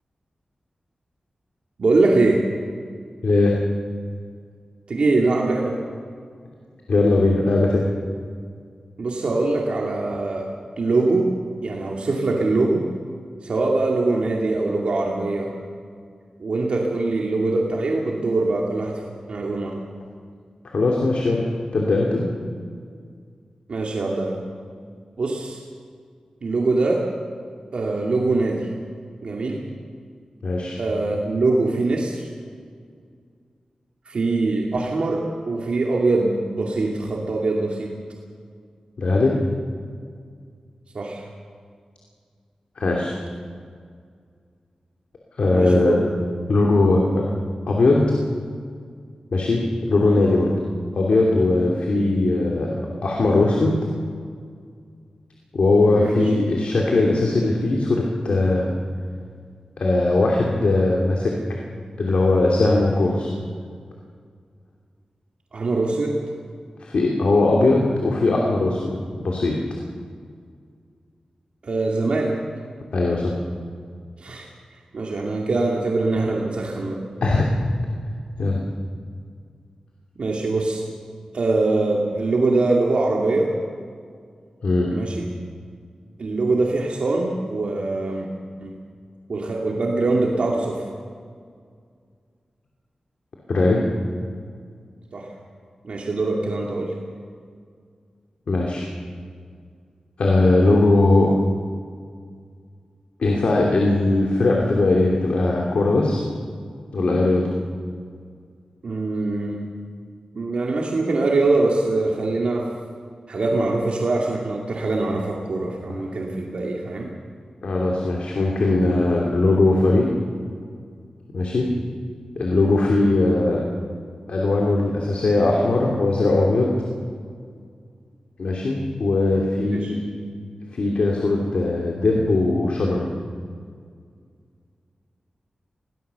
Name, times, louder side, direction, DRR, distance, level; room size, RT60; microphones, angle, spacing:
voice 1, 1.8-2.5 4.9-5.8 9.0-10.5 10.8-11.3 11.6-12.9 13.4-15.5 16.4-19.0 19.3-19.8 23.7-24.4 25.2-25.6 26.4-27.1 27.7-28.7 29.2-29.6 30.8-32.3 34.1-37.9 40.9-41.2 45.5-46.0 56.0-56.1 65.5-66.2 71.6-72.4 74.2-74.4 74.9-77.0 80.2-80.8 81.3-83.5 84.9-85.2 86.2-88.3 88.6-88.7 89.3-90.8 95.1-95.3 95.8-96.9 108.8-109.6 110.3-112.7 113.3-117.1 129.7-129.9, right 3 dB, 65° right, -1 dB, 2.5 m, -23 dB
voice 2, 3.2-3.5 6.9-7.8 20.7-22.2 30.4-30.8 39.0-39.3 42.8-43.1 45.4-46.0 46.5-47.2 47.7-48.1 49.3-49.6 49.9-50.5 50.9-53.8 55.5-58.7 59.8-61.3 62.0-63.3 66.8-69.0 69.2-69.5 72.9-73.3 77.2-77.5 78.4-78.6 84.6-84.9 93.5-93.8 98.5-98.9 100.2-101.3 103.2-106.2 106.9-107.5 117.6-120.1 121.3-121.6 122.3-123.6 124.3-126.7 128.4-130.0 130.7-133.1, left 2 dB, 70° left, -1 dB, 2.9 m, -19 dB
22.0 x 17.5 x 7.0 m, 2.1 s
wide cardioid pair, 135°, 2 cm